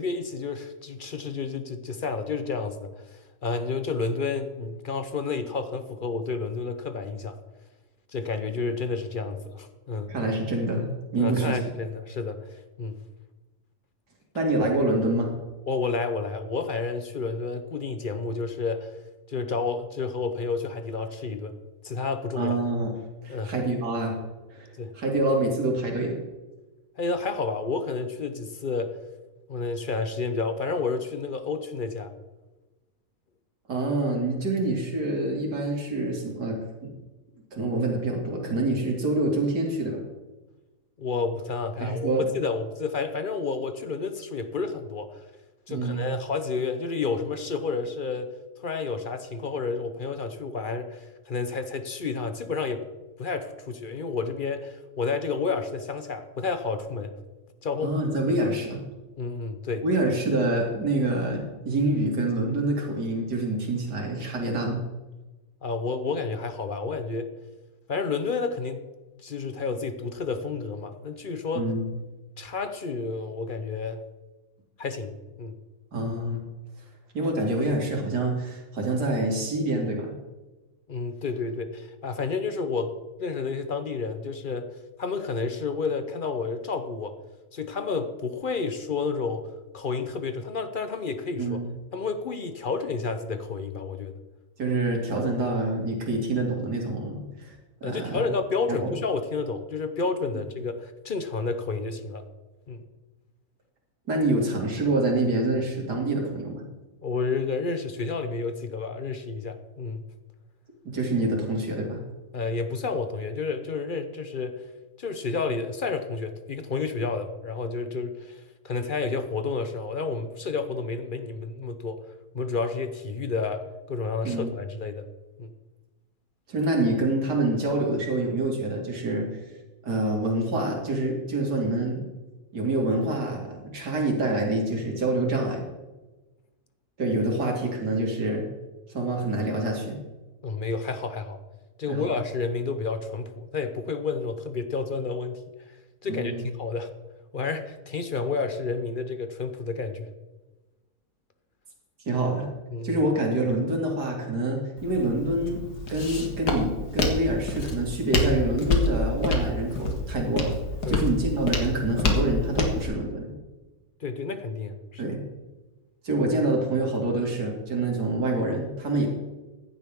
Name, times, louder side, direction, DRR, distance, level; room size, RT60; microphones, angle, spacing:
voice 1, 0.0-7.4 8.1-10.1 11.2-12.4 12.8-13.0 15.7-18.9 19.3-21.5 21.8-22.5 23.3-23.5 24.8-24.9 27.0-28.9 29.5-32.1 41.0-45.1 45.7-48.3 48.6-52.8 53.2-57.1 57.6-57.9 59.2-59.8 65.6-67.3 67.9-68.8 69.2-71.7 72.4-74.0 74.8-75.5 80.9-82.9 83.2-84.7 85.0-87.2 87.5-89.5 89.7-91.6 91.9-94.2 97.8-102.2 102.7-102.8 107.0-110.0 112.3-114.6 115.0-122.0 122.3-123.6 123.9-125.0 125.4-125.5 140.4-141.4 141.8-145.4 146.0-146.9 147.3-150.1 152.7-153.0 160.9-161.0 164.0-165.2, left 4 dB, 45° left, 9 dB, 0.7 m, -30 dB
voice 2, 10.1-10.9 11.1-11.6 14.3-15.3 22.4-24.2 24.5-24.7 24.9-26.2 33.7-36.9 37.5-40.0 41.8-42.2 45.7-46.0 57.8-58.8 59.8-64.8 71.5-71.8 75.9-76.4 77.1-80.1 91.4-91.7 94.6-97.6 97.8-98.2 98.7-98.9 104.1-106.6 110.8-112.0 124.2-124.5 126.5-129.3 129.8-132.1 132.5-135.6 137.0-138.4 138.9-140.0 141.9-142.1 146.1-146.4 152.1-152.5 152.8-155.6 155.9-160.6 160.9-163.3 165.0-165.2 166.0-169.1, right 2 dB, 90° right, 0 dB, 3.0 m, -26 dB
Walk footsteps, 154.8-162.8, left 2 dB, 75° left, 2.2 m, -28 dB
15.0 x 11.0 x 3.6 m, 1.2 s
omnidirectional pair, 1.7 m